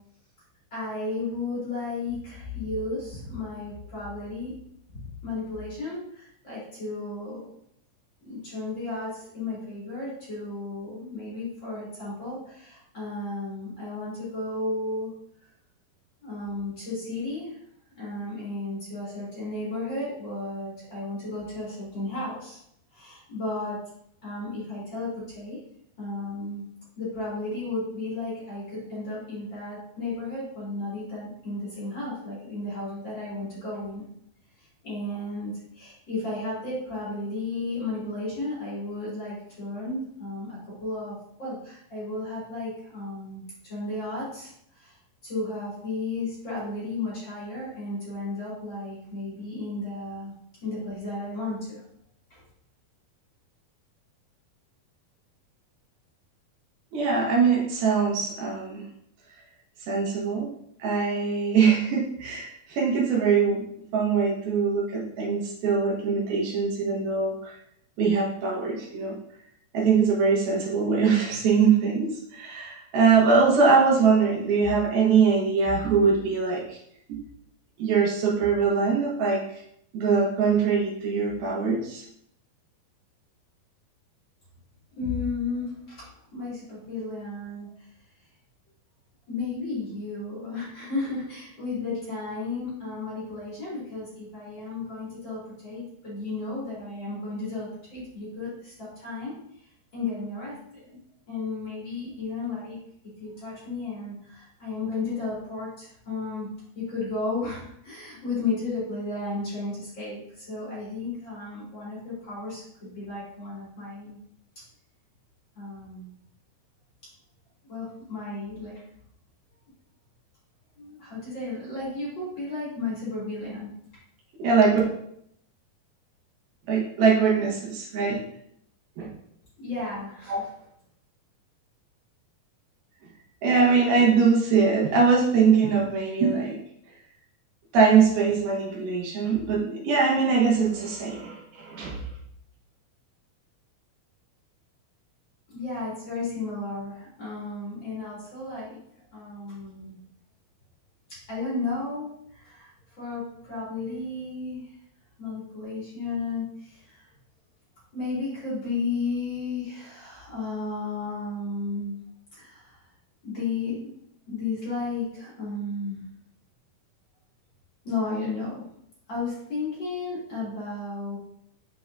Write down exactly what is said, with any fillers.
I would like use my probability manipulation, like to turn the odds in my favor. To maybe, for example, um, I want to go um, to city um, and to a certain neighborhood, but I want to go to a certain house. But um, if I teleportate, um, the probability would be like I could end up in that neighborhood, but not in that in the same house, like in the house that I want to go in. And if I have the probability manipulation, I would like turn um, a couple of well, I will have like um, turn the odds to have this probability much higher and to end up like maybe in the in the place that I want to. Yeah, I mean, it sounds um, sensible. I think it's a very fun way to look at things still with limitations, even though we have powers, you know. I think it's a very sensible way of seeing things. Uh, but also, I was wondering, do you have any idea who would be like your super villain, like the contrary to your powers? Mm, my supervillain, maybe you, with the time um, manipulation. Because if I am going to teleportate, but you know that I am going to teleportate, you could stop time and get me arrested. And maybe even like if you touch me and I am going to teleport, um, you could go with me to the place that I'm trying to escape. So I think um, one of your powers could be like one of my um, well, my like how to say it? Like you could be like my supervillain. Yeah, like like like witnesses, right? Yeah. Yeah, I mean, I do see it. I was thinking of maybe like time space manipulation, but yeah, I mean, I guess it's the same. Yeah, it's very similar. Um, and also like um, I don't know, for probability manipulation, maybe could be um the this like um no, I don't know. I was thinking about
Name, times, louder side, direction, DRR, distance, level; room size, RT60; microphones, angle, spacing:
voice 1, 0.7-4.5 5.2-7.5 8.2-15.1 16.2-17.6 18.0-22.6 22.9-23.8 24.2-25.6 26.0-26.6 27.0-34.0 34.6-45.0 45.2-50.3 50.6-51.8 84.9-87.7 89.3-99.4 99.9-101.0 101.3-102.8 103.2-106.5 106.7-114.2 115.6-116.1 117.6-118.8 120.8-123.7 129.6-130.5 145.5-148.8 149.1-150.0 151.1-154.7 155.2-157.1 157.9-162.0 162.4-162.8 163.2-163.8 164.3-166.0 167.8-168.7 169.1-171.2, left 3 dB, 35° left, -8 dB, 2.8 m, -33 dB
voice 2, 56.9-58.8 59.9-60.5 60.8-63.6 63.9-67.5 68.0-69.2 69.7-76.8 77.1-77.2 77.8-79.4 79.9-82.0 124.4-124.8 126.7-128.2 129.0-129.1 130.3-130.4 133.4-136.6 137.7-142.0, right 5 dB, 80° right, -2 dB, 3.1 m, -22 dB
6.8 x 5.7 x 2.6 m, 0.72 s
omnidirectional pair, 4.3 m